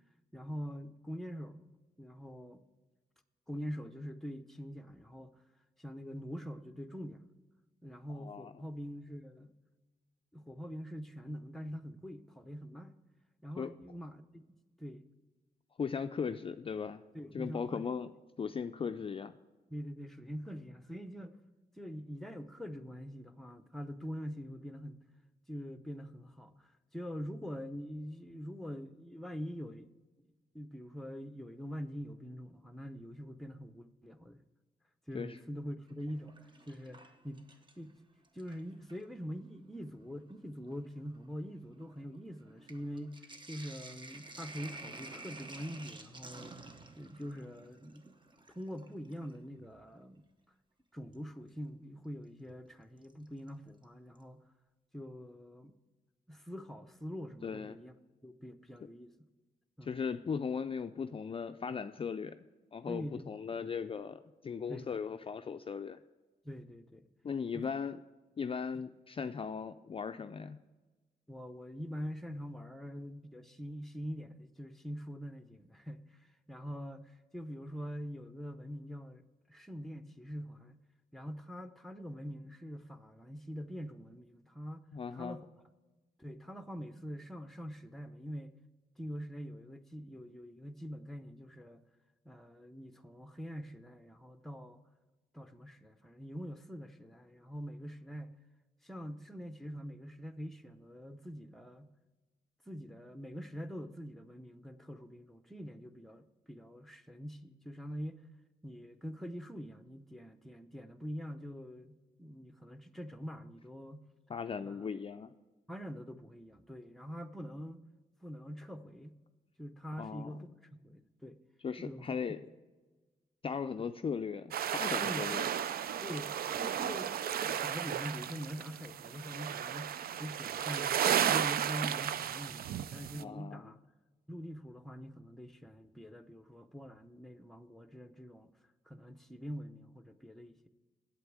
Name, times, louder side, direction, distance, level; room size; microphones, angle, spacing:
voice 1, 0.3-2.6 3.5-5.3 5.8-7.2 7.8-9.5 10.3-12.9 13.4-14.4 14.8-15.1 17.1-17.9 18.8-18.9 19.7-21.3 21.8-25.0 25.5-29.9 30.5-34.4 35.1-36.4 36.7-37.5 37.8-38.0 38.3-46.7 47.0-48.1 48.5-50.3 50.9-54.4 54.9-55.7 56.3-57.9 58.2-59.1 59.8-60.0 62.9-63.5 64.7-65.0 66.4-67.0 67.5-67.7 71.3-80.8 81.1-84.9 85.1-85.4 86.2-88.5 89.0-91.8 92.2-94.8 95.3-98.4 98.8-101.9 102.7-108.2 108.6-114.1 114.6-114.9 115.7-117.8 118.2-119.2 119.6-121.4 121.8-122.1 123.8-123.9 125.0-125.4 126.0-131.0 131.3-133.8 134.3-138.5 138.9-140.7, equal, ahead, 0.7 m, -44 dB
voice 2, 8.2-8.5 13.6-13.7 15.8-17.0 17.3-18.1 18.4-19.3 35.1-35.4 57.4-57.8 59.8-62.4 62.7-66.0 67.2-68.0 68.4-70.6 84.9-85.4 114.3-115.3 120.0-120.3 121.6-122.4 123.4-125.5 133.1-133.7, left 6 dB, 35° left, 0.4 m, -38 dB
Sink (filling or washing), 35.9-37.9 38.3-39.1 39.9-40.0 40.3-49.4 51.1-51.2 53.0-53.5 53.8-53.9 54.2-54.3, right 2 dB, 30° right, 0.9 m, -51 dB
sound 1, 124.5-133.2, right 9 dB, 70° right, 0.4 m, -34 dB
8.0 x 8.0 x 6.2 m
cardioid pair, 75°, 16 cm